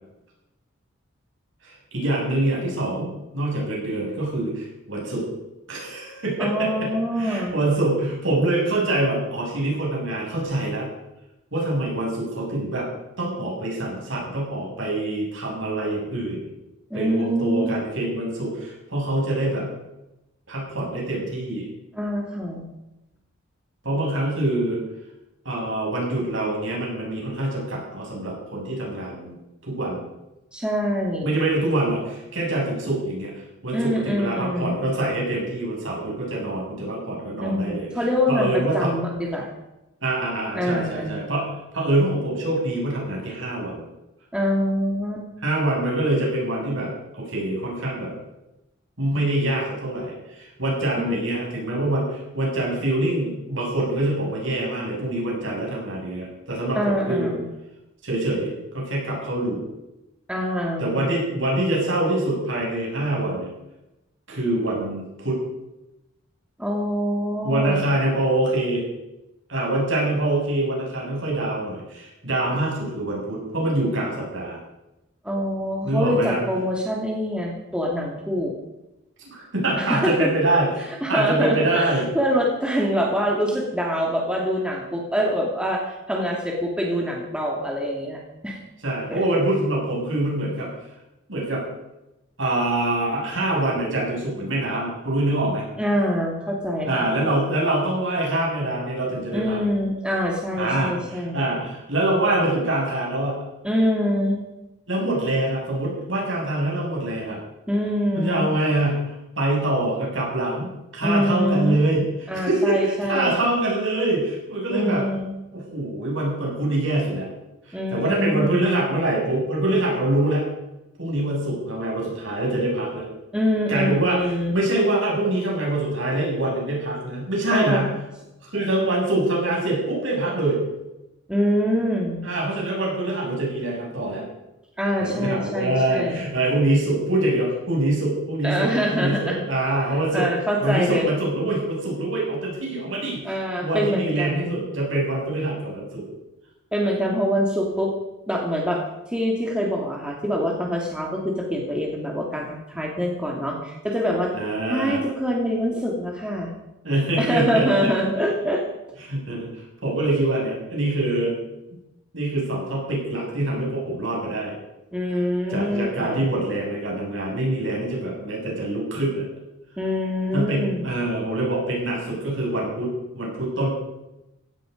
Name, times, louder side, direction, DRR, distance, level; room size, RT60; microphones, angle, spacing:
voice 1, 1.6-5.3 5.7-6.9 7.2-10.9 11.5-12.9 13.2-16.5 16.9-19.7 20.5-21.7 23.8-24.8 25.4-29.4 29.7-30.1 31.2-33.3 33.6-37.9 38.3-38.9 40.0-43.8 45.4-48.1 49.0-57.3 58.0-59.6 60.8-63.5 64.3-65.4 67.4-68.8 69.5-74.6 75.8-76.4 79.3-82.1 88.8-90.7 91.3-91.6 92.4-95.7 96.9-99.6 100.6-103.4 104.9-107.4 108.1-115.1 115.5-117.3 117.7-120.5 121.0-123.1 123.7-124.2 124.5-128.0 128.4-130.6 132.2-134.2 135.0-140.3 140.6-146.0 154.3-155.0 156.8-157.9 159.1-161.3 162.1-164.6 165.5-169.3 170.3-173.7, right 1 dB, 70° right, -2 dB, 7.5 m, -25 dB
voice 2, 6.4-7.6 16.9-17.7 21.9-22.7 30.5-31.3 33.7-34.8 37.4-39.5 40.5-41.1 44.3-45.2 51.0-51.2 56.7-57.5 60.3-61.0 66.6-67.8 75.2-78.6 79.8-80.3 80.9-81.9 82.1-88.6 89.1-89.2 95.8-97.1 99.3-101.4 103.6-104.4 107.7-108.5 111.0-111.8 112.3-113.4 114.7-115.3 117.7-118.7 123.3-124.6 127.5-127.9 131.3-132.3 134.8-136.2 138.4-139.4 139.8-141.1 143.2-144.6 146.7-147.9 148.3-154.3 154.7-156.5 157.2-158.6 164.9-166.2 169.8-171.0, equal, 5° right, -1 dB, 2.5 m, -25 dB
16.5 x 15.5 x 5.3 m, 0.94 s
head